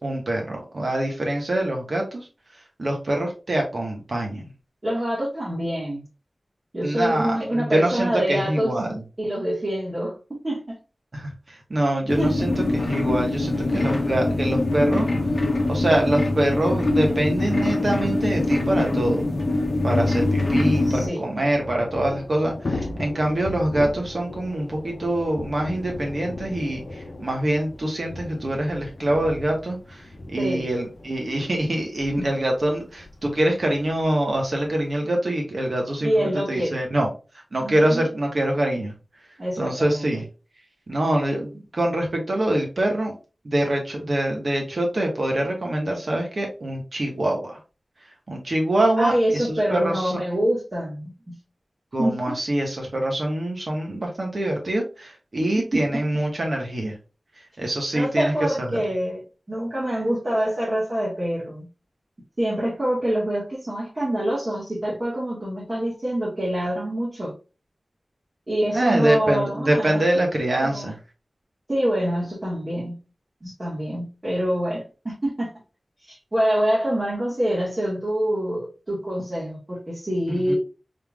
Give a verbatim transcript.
un perro. A diferencia de los gatos, los perros te acompañan. Los gatos también. Yo soy una, No, una yo no persona siento de que es gatos igual. y los defiendo. No, yo no siento que es igual. Yo siento que los, ga- que los perros, o sea, los perros dependen netamente de ti para todo. Para hacer pipí, para Sí, comer, para todas las cosas. En cambio, los gatos son como un poquito más independientes y más bien tú sientes que tú eres el esclavo del gato y sí. el, y, y- y el gato, tú quieres cariño, hacerle cariño al gato y el gato Y él simplemente no te dice, quiere. no, no quiero hacer, Ujú, no quiero cariño. Entonces sí. exactamente. No, le- con respecto a lo del perro, de, recho- de, de hecho te podría recomendar, ¿sabes qué? Un chihuahua. Un chihuahua, Ay, esos esos perros perros no son, me gustan. como así, esos perros son, son bastante divertidos y tienen mucha energía. Eso sí No sé tienes que por saber. qué nunca me han gustado esa raza de perro. Siempre es como que los veo que son escandalosos, así tal cual como tú me estás diciendo, que ladran mucho. Y eso Eh, depende, no, depende de ah, la crianza. no. Sí, bueno, eso también, eso también. Pero bueno, voy a, voy a tomar en consideración tu, tu consejo, porque Ujú. sí.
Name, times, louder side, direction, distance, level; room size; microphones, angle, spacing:
voice 1, 0.0-4.5 6.8-9.0 11.1-15.1 15.7-19.3 19.8-37.1 37.3-38.9 39.6-40.3 40.9-43.1 43.4-47.6 48.0-50.2 51.9-57.0 57.6-58.8 68.7-71.0 80.3-80.6, right 1 dB, 55° right, 1.5 m, -25 dB
voice 2, 4.8-6.0 6.7-8.7 9.2-10.2 10.4-10.8 12.2-12.4 20.4-21.2 30.4-30.7 32.2-32.3 36.0-36.8 37.6-38.0 39.4-40.1 49.0-51.4 52.0-52.2 55.7-56.0 57.9-59.2 59.5-61.7 62.4-67.3 68.5-70.0 70.6-70.9 71.7-73.0 73.4-75.5 76.1-80.6, equal, 35° right, 1.8 m, -26 dB
sound 1, 12.1-21.1, left 2 dB, 50° left, 0.9 m, -23 dB
Thunder / Rain, 19.1-35.0, left 2 dB, 70° left, 0.7 m, -38 dB
4.2 x 3.5 x 2.5 m
wide cardioid pair, 80°, 0 cm